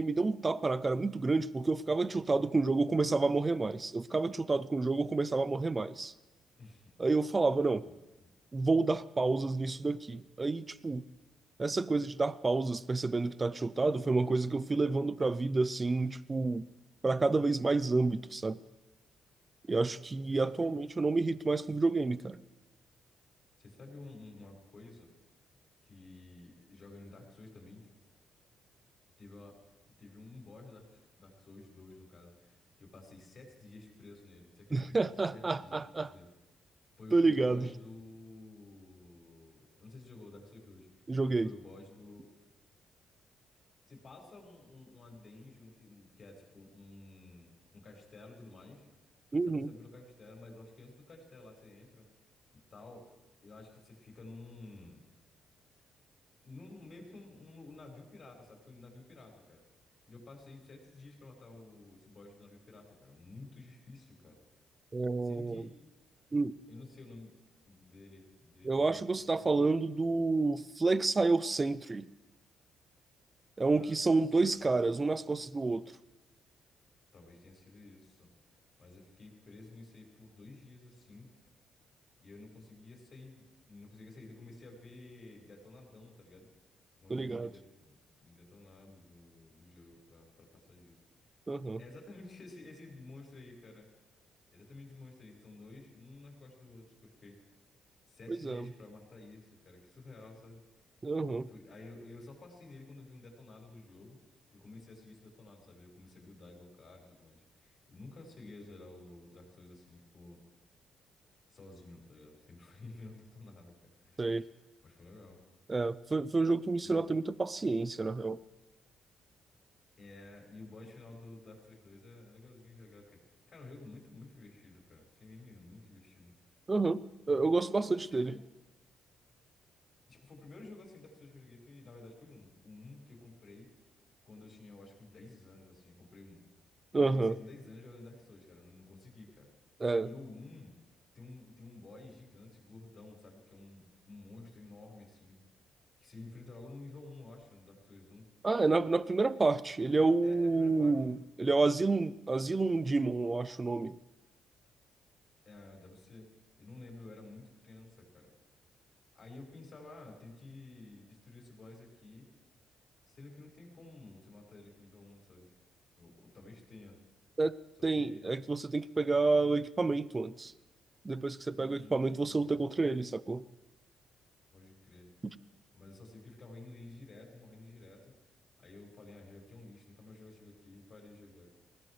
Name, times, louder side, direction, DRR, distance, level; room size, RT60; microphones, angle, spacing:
voice 1, 0.0-6.1 7.0-7.8 8.5-11.0 11.6-16.7 17.0-18.6 19.7-22.4 34.7-36.1 37.1-37.7 41.1-41.5 49.3-49.7 64.9-65.7 66.3-66.5 68.6-72.1 73.6-75.8 87.1-87.5 91.5-91.8 98.3-98.7 101.0-101.5 114.2-114.4 115.7-118.4 126.7-128.3 136.9-137.4 139.8-140.1 148.4-154.0 167.4-167.5 167.8-170.5 171.0-173.4 175.2-175.3, right 3 dB, 25° right, 17 dB, 0.5 m, -29 dB
voice 2, 20.3-20.7 23.6-25.1 25.8-27.9 29.2-29.5 30.0-35.0 35.3-36.3 37.0-42.3 43.9-48.9 49.3-52.1 52.7-53.1 53.4-55.0 56.4-59.6 60.1-64.4 65.2-65.8 66.7-67.3 67.6-69.0 69.3-69.4 73.8-74.1 74.4-74.7 77.1-78.3 78.8-81.3 82.2-86.5 87.0-91.0 91.8-93.9 94.5-97.4 98.1-100.6 101.5-104.2 104.5-110.4 111.5-114.4 114.8-115.4 116.8-117.0 120.0-123.2 123.5-126.3 127.4-128.4 130.1-133.7 134.2-136.4 136.9-139.5 140.0-140.7 141.1-145.4 146.0-148.3 150.2-151.0 155.5-156.3 156.6-158.3 159.1-162.3 163.1-165.5 166.0-167.0 168.0-168.2 171.6-172.7 174.5-175.1 175.7-178.1 178.6-181.5, left 2 dB, 40° left, 0 dB, 5.1 m, -52 dB
20.0 x 17.0 x 3.3 m, 1.1 s
cardioid pair, 90°, 0 cm